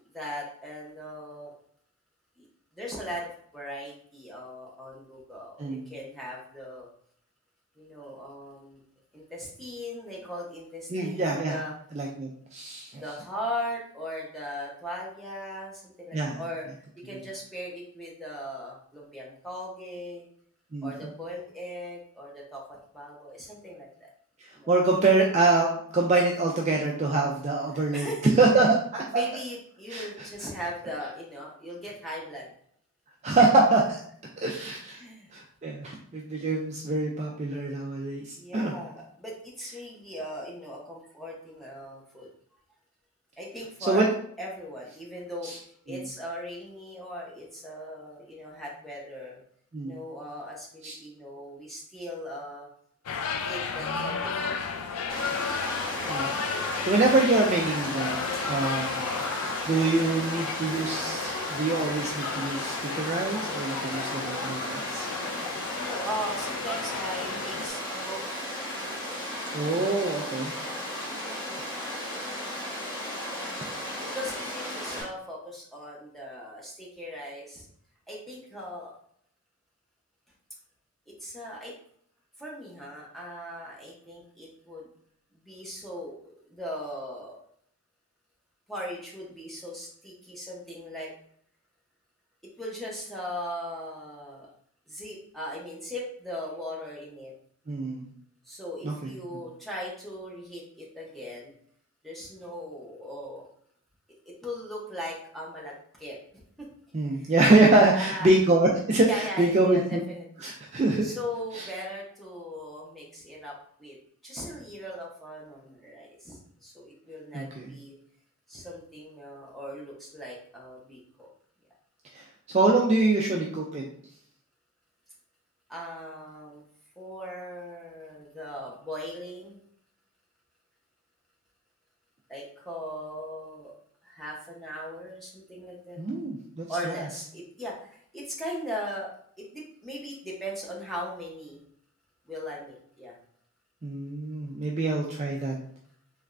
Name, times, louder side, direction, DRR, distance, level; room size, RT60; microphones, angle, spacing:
voice 1, 0.1-1.5 2.4-2.5 2.7-6.9 7.8-8.8 9.1-11.7 13.0-16.7 17.0-20.3 20.8-24.1 24.5-24.7 27.8-28.3 29.1-32.5 34.9-35.3 38.3-42.3 43.4-44.1 44.4-45.5 45.9-49.4 49.8-52.7 53.5-54.6 65.7-68.3 71.2-71.4 74.1-77.7 78.1-78.9 81.1-81.7 82.4-84.9 85.4-87.4 88.7-91.1 92.6-94.5 94.9-97.3 98.5-101.5 102.0-103.5 104.3-106.7 107.1-107.3 107.8-108.3 109.0-110.5 111.0-114.0 114.2-118.0 118.5-121.3 125.7-126.6 127.0-129.6 132.3-133.7 134.0-136.0 136.7-139.1 139.4-141.6 142.3-143.1, equal, ahead, -4 dB, 0.7 m, -39 dB
voice 2, 10.9-11.6 11.9-13.0 16.1-16.4 20.7-20.9 24.7-28.1 28.4-29.2 29.9-30.1 33.2-33.8 34.4-35.0 35.3-38.7 43.8-44.1 45.4-45.6 45.9-46.0 49.7-49.9 50.8-50.9 56.1-58.1 58.5-65.1 69.5-70.5 97.7-98.1 98.8-99.1 106.9-110.0 110.4-111.1 111.5-111.7 117.3-117.7 122.1-123.8 136.0-137.0 143.8-145.5, right 2 dB, 30° right, -1 dB, 0.3 m, -25 dB
sound 1, 53.0-67.7, left 5 dB, 75° left, 0.4 m, -33 dB
Water, 55.1-75.0, left 1 dB, 20° left, 1.1 m, -35 dB
3.4 x 3.1 x 2.4 m, 0.63 s
head